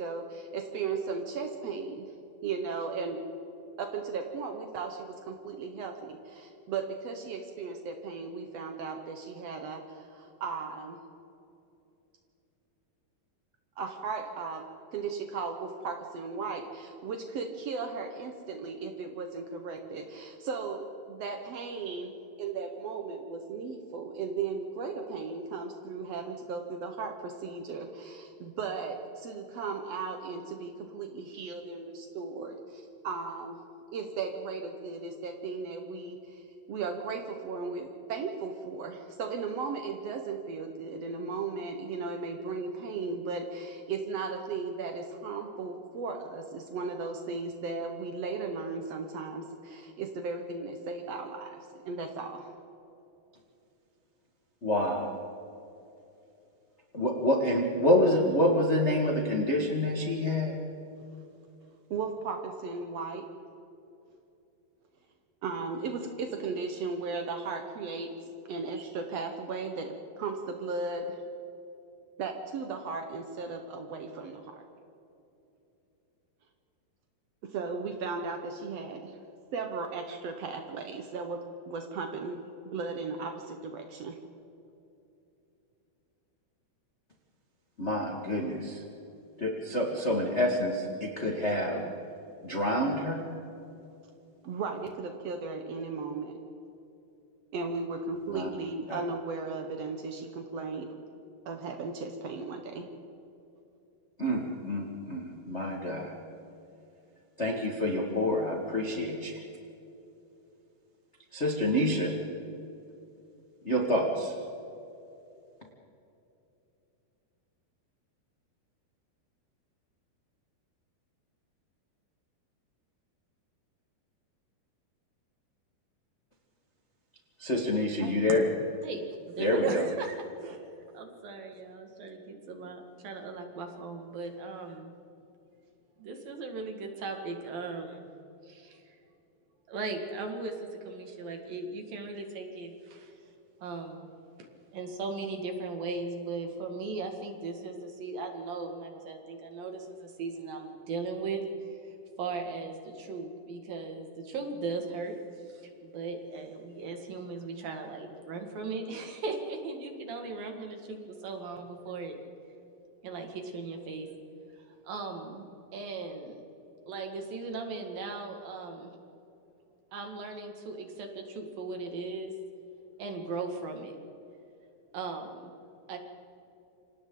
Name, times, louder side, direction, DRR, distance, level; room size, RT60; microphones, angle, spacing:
voice 1, 0.0-2.1 2.4-3.2 3.8-11.0 13.8-14.6 14.9-22.1 22.4-33.6 33.9-36.4 36.7-52.5 61.9-63.2 65.4-71.2 72.2-74.6 77.4-79.1 79.5-84.2 94.4-96.4 97.5-101.0 101.4-102.9, right 4 dB, 80° right, 4 dB, 1.4 m, -36 dB
voice 2, 54.6-55.1 56.9-60.6 87.8-88.8 89.4-91.9 92.4-93.2 98.3-98.5 98.9-99.0 104.2-106.1 107.4-109.4 111.3-112.1 113.6-114.3 127.4-128.4 129.4-129.8, left 1 dB, 85° left, -1 dB, 0.6 m, -27 dB
voice 3, 128.0-128.4 128.8-129.0 129.3-130.6 130.9-134.9 136.0-138.1 138.4-139.0 139.7-140.6 140.9-143.2 143.6-155.2 155.5-162.2 163.0-164.1 164.6-165.5 165.7-166.4 166.9-168.9 169.9-172.3 173.0-174.0 174.9-175.5 175.9-176.0, right 3 dB, 60° right, 4 dB, 3.5 m, -38 dB
28.5 x 26.0 x 3.9 m, 2.8 s
omnidirectional pair, 4.8 m